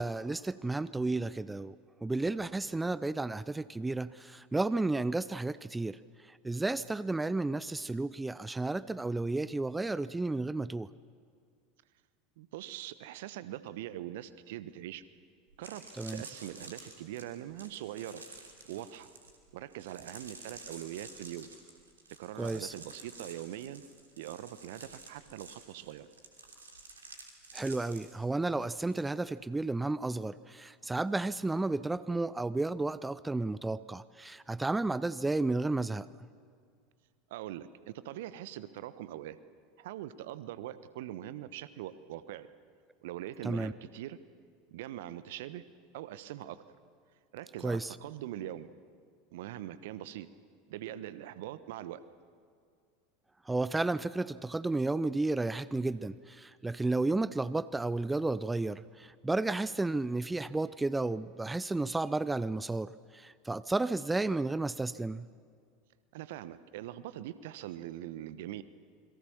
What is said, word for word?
لِستة مهام طويلة كده، و وبالليل باحس إن أنا بعيد عن أهدافي الكبيرة رغم إني أنجزت حاجات كتير. إزاي أستخدم علم النفس السلوكي عشان أرتب أولوياتي وأغيّر روتيني من غير ما أتوه؟ بُص، إحساسك ده طبيعي وناس كتير بتعيشه. جرّب تمام. تقسّم الأهداف الكبيرة لمهام صغيرة وواضحة، وركّز على أهم ثلاث أولويات في اليوم. تكرار العادات كويس. البسيطة يوميًا بيقرّبك لهدفك حتى لو خطوة صغيرة. حلو أوي. هو أنا لو قسّمت الهدف الكبير لمهام أصغر، ساعات باحس إن هُم بيتراكموا أو بياخدوا وقت أكتر من المتوقع. أتعامل مع ده إزاي من غير ما أزهق؟ أقول لك، أنت طبيعي تحس بالتراكم أوقات. حاول تقدّر وقت كل مهمة بشكل و واقعي، ولو لقيت المهام تمام. كتير جمّع المتشابه أو قسّمها أكتر. ركّز على كويس. التقدُّم اليومي مهما كان بسيط، ده بيقلل الإحباط مع الوقت. هو فعلًا فكرة التقدُّم اليومي دي ريّحتني جدًا، لكن لو يوم اتلخبطت أو الجدول اتغيّر، بارجع أحس إن في إحباط كده وباحس إنه صعب أرجع للمسار، فأتصرّف إزاي من غير ما أستسلم؟ أنا فاهمك، اللخبطة دي بتحصل لل للجميع.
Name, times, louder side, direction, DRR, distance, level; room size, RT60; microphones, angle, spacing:
voice 1, 0.0-1.7 2.0-6.0 6.3-10.9 16.0-16.2 22.4-22.7 27.5-36.1 43.4-43.7 47.6-48.0 53.5-65.3, right 2 dB, 10° right, 17 dB, 0.6 m, -32 dB
voice 2, 12.4-15.0 15.6-15.8 16.1-18.2 18.7-19.1 19.5-21.5 22.2-23.8 24.2-26.1 37.3-39.4 39.8-42.5 43.0-44.2 44.7-45.6 45.9-46.6 47.3-48.7 49.3-50.3 50.7-52.0 66.1-68.6, right 13 dB, 65° right, 15 dB, 1.1 m, -42 dB
sound 1, 15.0-15.1 15.5-29.0 29.3-29.6, right 3 dB, 80° right, 3.4 m, -51 dB
28.0 x 22.5 x 7.2 m, 2.2 s
figure-of-eight pair, 80°, 0 cm